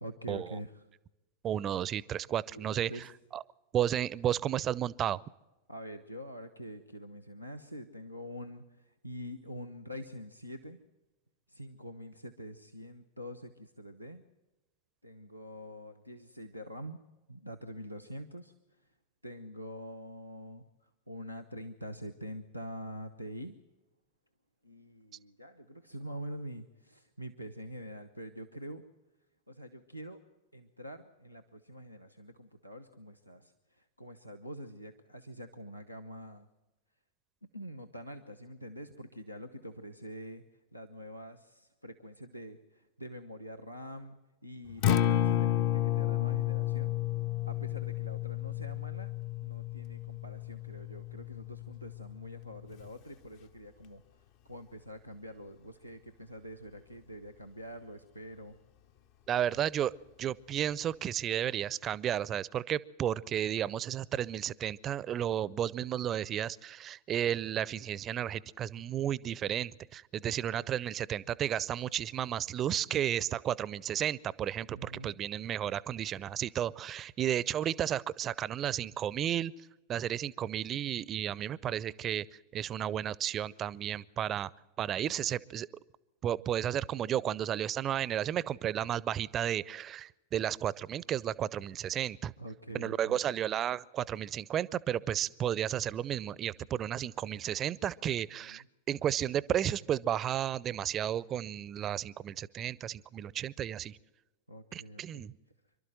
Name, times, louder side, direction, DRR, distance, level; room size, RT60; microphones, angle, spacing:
voice 1, 0.0-0.9 2.5-3.1 5.7-10.8 11.5-14.2 15.0-17.0 17.3-18.9 19.2-23.6 24.6-28.8 29.5-30.2 30.5-36.5 37.5-47.0 47.4-49.1 49.4-54.0 54.4-58.6 59.3-59.6 74.7-75.2 92.4-93.2 98.4-98.7 104.5-105.3, equal, 90° left, 6 dB, 1.0 m, -45 dB
voice 2, 1.4-2.9 3.3-3.4 3.7-5.2 59.3-59.9 60.2-79.5 79.9-82.3 82.5-84.5 84.8-85.7 86.2-92.3 92.7-104.0 104.7-105.3, right 10 dB, 30° right, 22 dB, 0.6 m, -33 dB
Acoustic guitar, 44.7-52.9, left 12 dB, 45° left, 0.8 m, -32 dB
27.0 x 12.5 x 7.7 m, 1.1 s
figure-of-eight pair, 90°, 0 cm